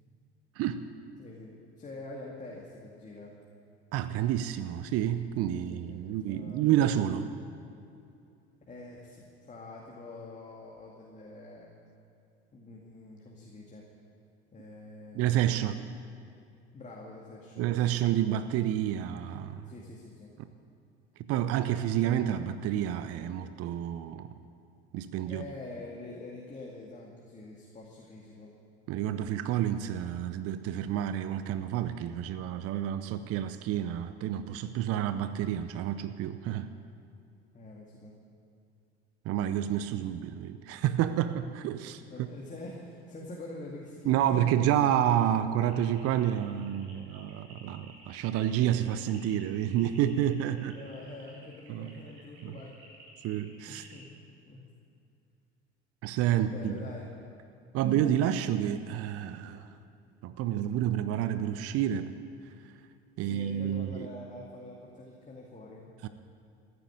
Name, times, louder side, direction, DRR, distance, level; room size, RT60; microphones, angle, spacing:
voice 1, 1.2-3.3 5.5-6.7 8.7-11.7 12.5-13.8 14.5-16.0 16.7-17.8 19.6-20.3 25.3-28.5 37.5-38.1 42.1-44.5 44.8-45.1 50.7-52.7 53.7-54.2 54.5-54.7 56.3-57.0 63.2-65.8, left 2 dB, 25° left, -2 dB, 2.3 m, -46 dB
voice 2, 3.9-7.3 15.1-15.8 17.6-19.7 20.4-20.5 21.2-24.3 24.9-25.5 28.9-36.7 39.2-42.3 44.0-50.8 51.7-51.9 52.4-52.5 53.2-53.9 56.0-56.8 57.7-59.7 60.2-62.1 63.2-64.1 66.0-66.1, right 11 dB, 45° right, 12 dB, 0.7 m, -29 dB
sound 1, 45.6-54.1, right 2 dB, 65° right, 4.1 m, -55 dB
15.5 x 9.5 x 8.9 m, 2.6 s
figure-of-eight pair, 65°, 32 cm